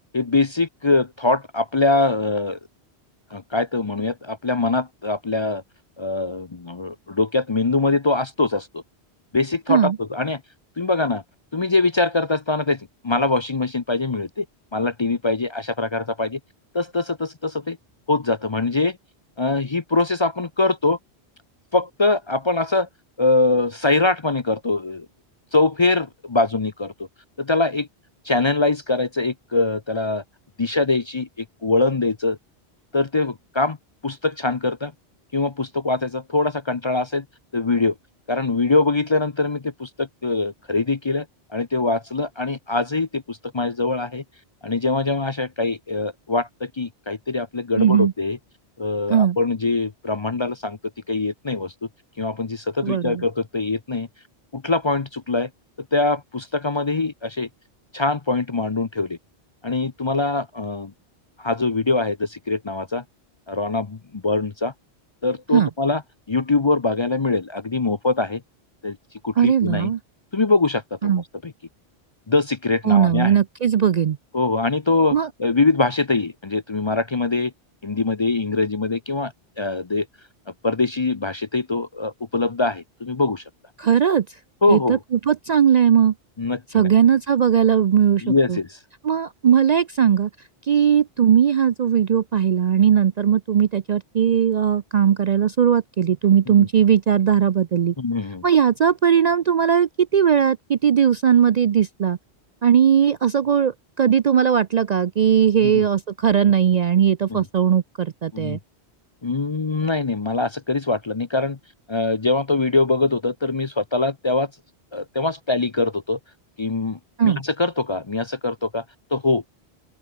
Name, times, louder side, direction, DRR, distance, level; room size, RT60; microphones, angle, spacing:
voice 1, 0.1-2.6 3.3-5.6 6.0-8.8 9.3-10.4 10.8-11.2 11.5-14.5 14.7-16.4 16.7-17.8 18.1-19.0 19.4-21.0 21.7-22.9 23.2-25.1 25.5-26.9 27.4-27.9 28.3-30.2 30.6-32.4 32.9-33.8 34.0-34.9 35.3-37.2 37.5-37.9 38.3-44.2 44.6-48.4 48.8-50.8 51.1-51.7 52.2-54.1 54.5-55.5 55.9-57.5 57.9-59.2 59.6-60.9 61.4-63.0 63.5-64.7 65.2-66.0 66.3-68.4 68.8-69.0 69.2-69.9 70.3-71.5 72.3-73.4 74.3-75.1 75.4-77.5 77.8-80.1 80.6-83.4 84.6-85.0 86.4-86.9 88.2-88.8 96.5-96.7 98.0-98.4 105.6-105.8 107.3-107.4 108.3-108.6 109.2-111.6 111.9-114.5 114.9-116.2 116.6-118.8 119.1-119.4, left 3 dB, 30° left, 0.6 m, -23 dB
voice 2, 47.8-48.1 49.1-49.4 52.8-53.2 65.5-65.7 69.4-70.0 71.0-71.2 72.8-74.2 75.1-75.3 83.8-84.3 84.7-86.1 86.7-88.6 89.0-90.3 90.7-97.9 98.4-102.2 102.6-108.6 117.2-117.4, right 8 dB, 55° right, 0.5 m, -18 dB
open air
omnidirectional pair, 1.1 m